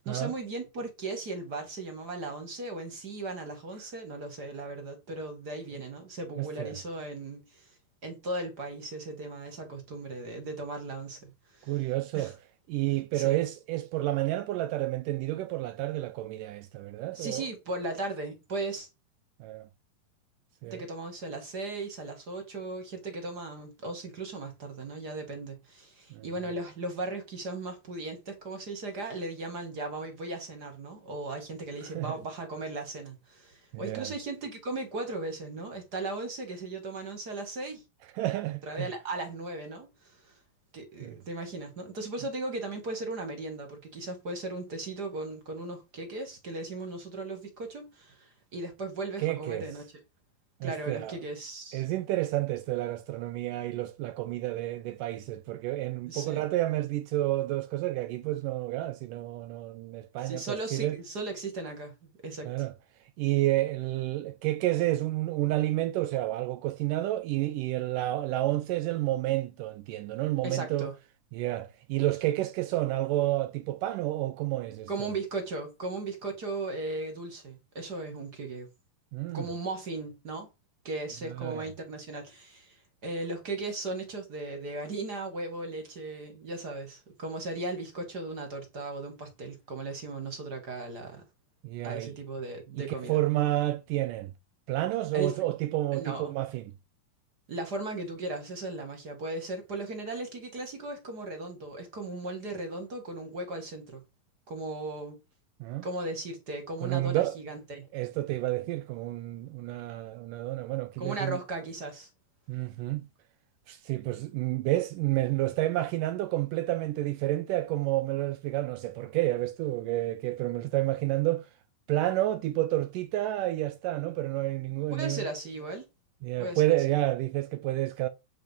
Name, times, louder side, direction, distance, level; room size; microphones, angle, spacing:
voice 1, 0.0-7.7 8.0-11.7 12.1-12.3 13.1-13.4 17.1-18.9 20.6-37.8 38.6-40.3 40.7-49.8 50.6-51.8 56.0-56.5 60.2-62.7 70.4-70.9 74.9-78.7 79.3-80.5 80.8-91.2 91.8-93.2 95.1-95.5 95.9-96.3 97.5-104.0 104.5-105.2 105.8-107.9 111.0-112.1 124.9-125.9 126.4-126.9, right 2 dB, 30° right, 2.3 m, -37 dB
voice 2, 6.4-6.8 11.7-12.3 12.7-17.5 19.4-19.7 20.6-20.8 26.1-26.3 31.8-32.1 33.7-34.1 38.2-38.9 41.0-41.2 49.2-49.7 50.6-51.2 51.7-61.0 62.4-62.7 63.2-70.9 71.3-75.1 79.1-79.5 81.4-81.7 91.6-92.1 92.8-94.3 94.7-96.6 105.6-105.9 106.8-107.4 107.9-111.4 112.5-113.1 113.7-121.5 121.9-125.3 126.2-128.1, right 16 dB, 80° right, 2.0 m, -30 dB
8.8 x 6.0 x 5.3 m
omnidirectional pair, 4.2 m